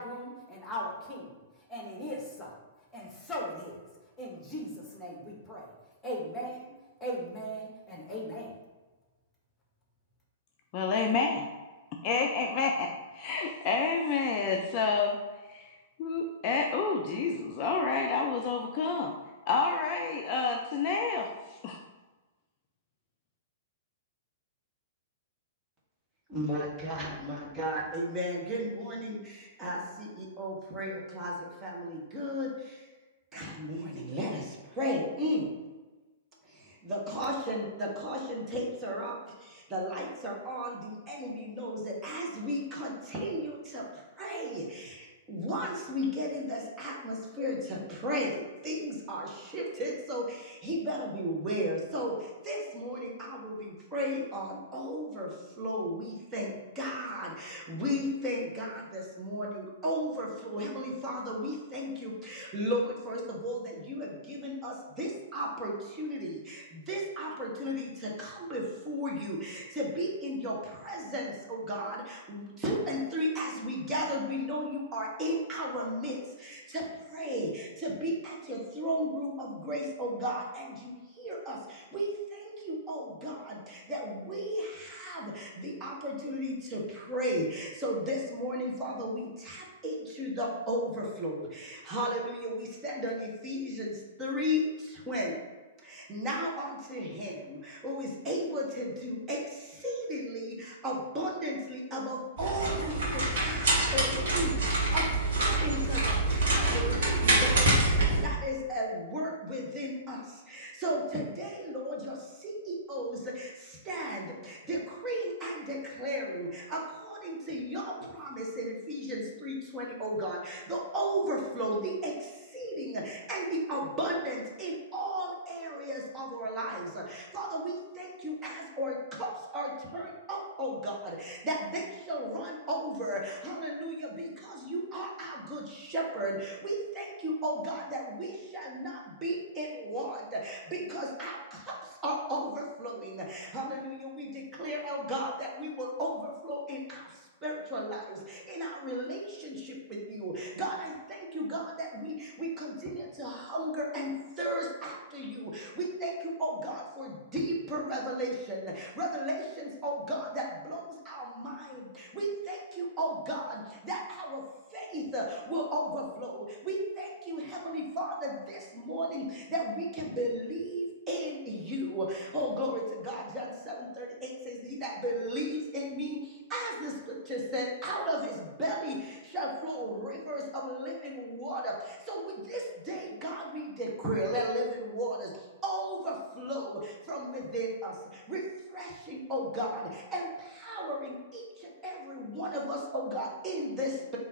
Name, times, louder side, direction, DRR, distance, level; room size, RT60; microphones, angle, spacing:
voice 1, 0.0-1.3 1.7-2.5 2.9-3.8 4.2-5.7 6.0-6.7 7.0-8.5, equal, 15° left, -3 dB, 1.2 m, -38 dB
voice 2, 10.7-11.5 12.0-15.2 15.5-15.7 16.0-19.1 19.5-21.3 21.6-21.8, left 4 dB, 35° left, 2 dB, 0.4 m, -29 dB
voice 3, 26.3-32.9 33.3-35.5 36.4-95.4 95.8-107.5 108.2-164.4 164.7-194.2, equal, 20° right, -4 dB, 1.1 m, -35 dB
sound 1, 102.4-108.2, right 2 dB, 55° right, 1.3 m, -26 dB
3.7 x 2.7 x 4.0 m, 1.2 s
figure-of-eight pair, 105°, 0 cm